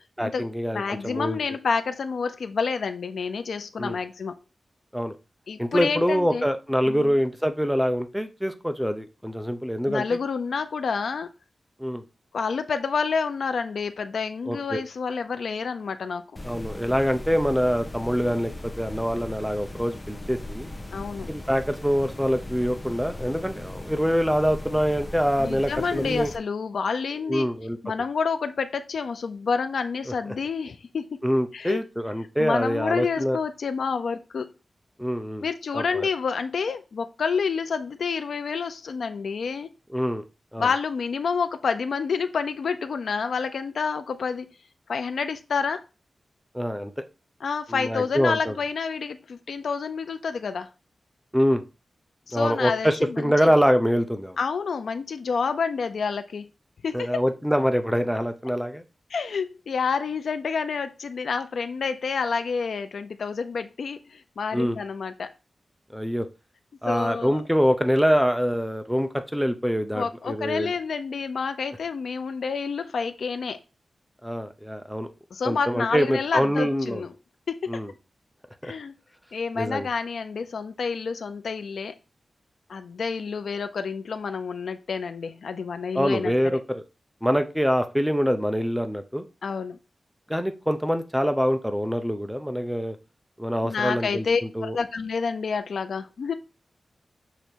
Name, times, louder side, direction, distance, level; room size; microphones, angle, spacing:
voice 1, 0.2-1.4 3.8-4.0 4.9-5.2 5.6-10.2 11.8-12.0 14.5-14.8 16.4-20.7 21.3-26.3 27.3-27.8 30.1-30.2 31.2-33.4 35.0-35.4 35.7-36.1 39.9-40.2 40.5-40.7 46.5-46.9 47.7-48.5 51.3-51.6 52.3-54.4 56.9-58.8 64.5-64.8 65.9-66.3 66.8-70.7 74.2-75.1 75.4-77.0 77.7-77.9 78.6-78.7 79.5-79.9 85.9-86.8 87.2-89.3 90.3-93.0 93.4-94.8, equal, ahead, 0.8 m, -25 dB
voice 2, 0.7-4.4 5.5-6.5 6.9-7.1 9.9-11.3 12.3-16.2 20.9-21.3 25.4-27.5 27.8-31.1 31.5-31.9 32.4-34.5 35.4-39.7 40.6-44.5 44.9-45.8 47.4-50.7 52.3-53.5 54.4-56.5 56.8-57.1 59.1-65.3 66.9-67.4 69.9-73.6 75.3-77.1 77.5-77.8 78.6-78.9 79.3-81.9 82.7-86.3 89.4-89.8 93.6-96.3, left 5 dB, 90° left, 0.5 m, -28 dB
sound 1, 16.4-26.4, left 1 dB, 20° left, 1.1 m, -38 dB
6.8 x 3.0 x 4.5 m
wide cardioid pair, 85°, 0 cm